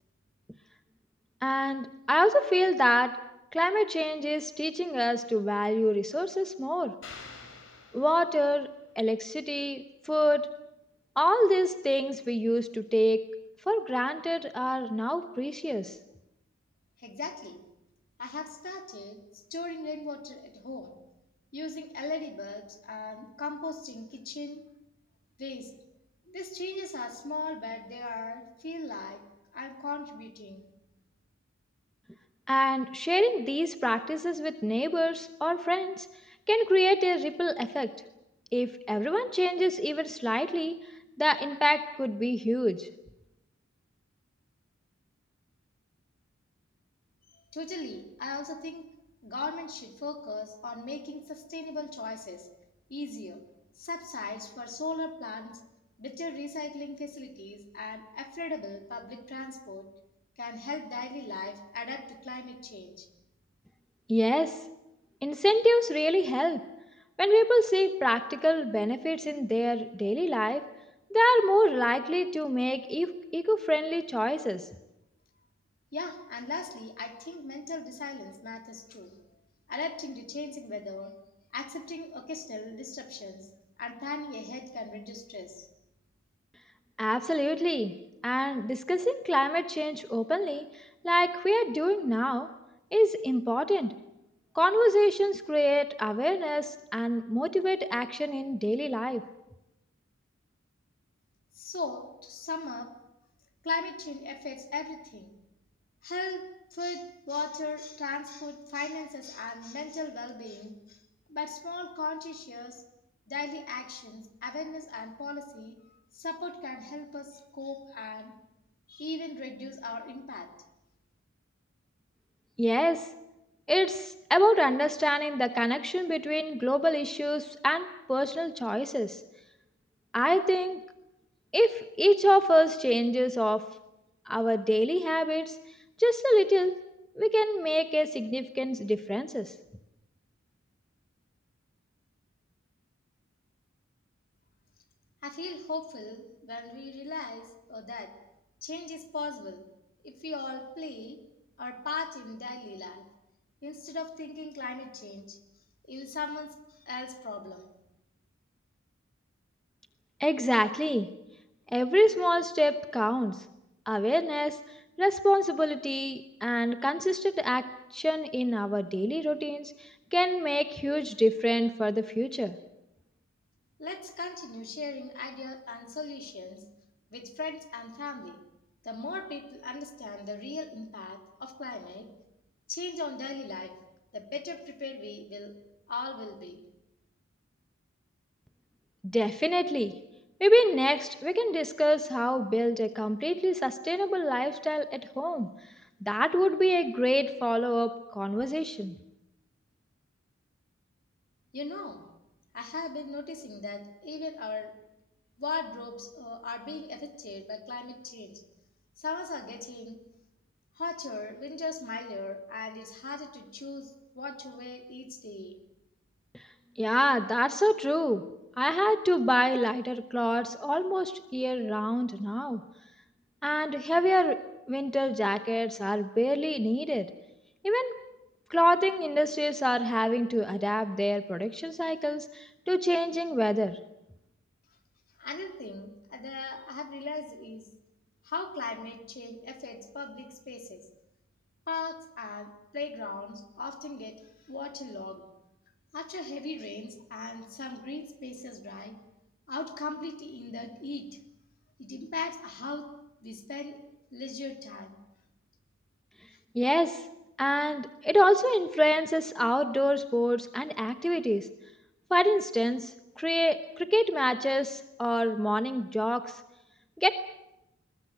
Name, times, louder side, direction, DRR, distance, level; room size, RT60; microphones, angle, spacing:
voice 1, 1.4-3.2 3.5-6.9 7.9-8.7 9.0-10.5 11.2-13.2 13.7-16.0 32.5-36.1 36.5-37.9 38.5-40.8 41.2-42.9 64.1-64.6 65.2-66.6 67.2-70.6 71.1-74.7 87.0-87.9 88.2-92.5 92.9-93.9 94.5-99.2 122.6-123.1 123.7-129.2 130.1-130.8 131.5-133.6 134.3-135.6 136.0-136.8 137.2-139.5 160.2-161.1 161.7-163.4 163.9-164.6 165.0-172.5 189.0-189.9 190.4-195.5 196.0-198.9 216.8-218.2 218.6-222.6 223.4-224.4 224.7-227.1 227.6-227.9 228.5-233.8 256.5-257.0 257.4-261.5 262.1-266.4 267.0-267.1, equal, 5° left, 9 dB, 0.9 m, -26 dB
sound 1, 7.0-8.8, left 4 dB, 85° left, 5.9 m, -47 dB
voice 2, 17.0-17.6 18.2-20.9 21.5-24.6 25.4-25.7 26.3-29.2 29.5-30.7 47.3-48.8 49.2-52.5 52.9-53.4 53.8-55.7 56.0-59.9 60.4-63.1 75.9-79.1 79.7-81.1 81.5-83.5 83.8-85.7 101.5-102.9 103.6-105.3 106.0-106.4 106.7-111.0 111.3-112.8 113.3-115.8 116.1-118.3 118.9-120.5 145.2-148.1 148.6-149.6 150.0-151.2 151.6-153.0 153.6-155.4 155.8-157.7 173.8-176.6 177.1-178.4 178.8-182.1 182.7-183.7 184.1-185.5 185.9-186.6 201.5-202.0 202.5-204.7 205.4-208.4 209.0-210.0 210.8-215.5 235.2-237.6 238.2-240.8 241.7-244.2 244.5-245.3 245.9-249.0 249.5-251.2 251.8-252.9 253.2-253.8 254.1-255.0, left 3 dB, 50° left, 6 dB, 3.3 m, -38 dB
21.5 x 21.5 x 9.0 m, 0.86 s
head